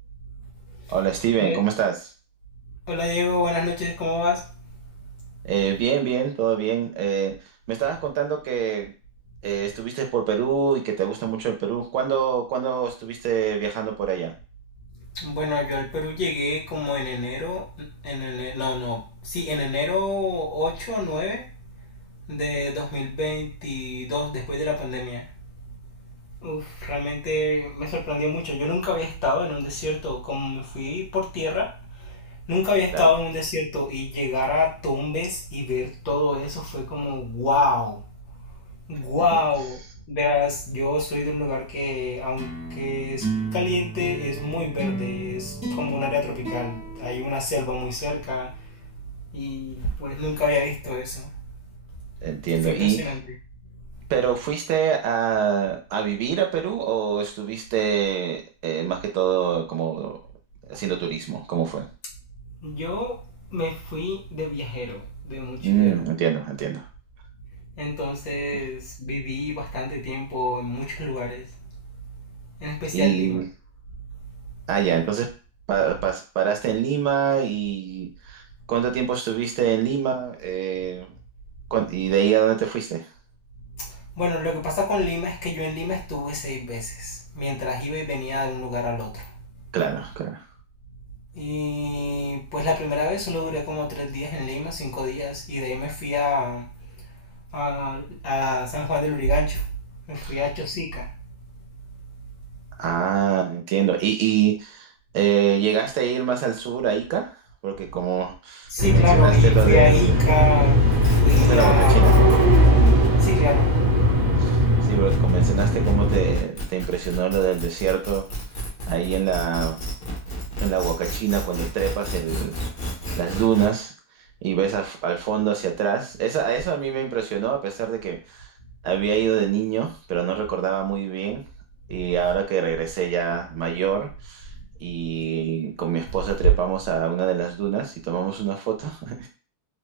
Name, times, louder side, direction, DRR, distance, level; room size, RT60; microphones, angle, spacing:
voice 1, 0.9-1.9 5.4-7.3 7.7-8.9 9.4-14.3 32.9-33.1 52.2-53.1 54.1-60.1 60.7-61.9 65.6-66.8 68.5-68.6 72.9-73.5 74.7-75.3 75.7-78.4 78.7-81.1 81.7-83.0 89.7-90.4 100.2-100.4 102.8-104.9 105.1-107.3 107.6-110.2 111.5-112.1 114.4-114.6 114.9-118.2 118.9-119.8 120.6-122.6 123.2-123.9 124.4-128.5 128.8-131.4 131.9-134.5 134.8-139.3, right 9 dB, 75° right, 4 dB, 1.4 m, -24 dB
voice 2, 2.9-4.5 15.1-21.5 22.3-25.2 26.4-31.7 32.0-32.2 32.5-38.0 38.9-39.8 40.1-48.5 49.3-51.3 52.6-53.2 62.6-63.2 63.5-66.0 67.8-71.4 72.6-73.4 83.8-89.3 91.3-96.7 97.5-99.7 100.1-101.1 108.7-110.8 111.1-112.1 113.2-114.7, left 2 dB, 65° left, -2 dB, 1.6 m, -26 dB
sound 1, 42.4-48.0, right 2 dB, 5° right, 0.5 m, -33 dB
sound 2, 108.8-116.4, equal, 50° right, 1.2 m, -17 dB
sound 3, 110.9-123.7, right 1 dB, 80° left, 0.5 m, -31 dB
3.7 x 2.1 x 3.0 m, 0.34 s
omnidirectional pair, 2.4 m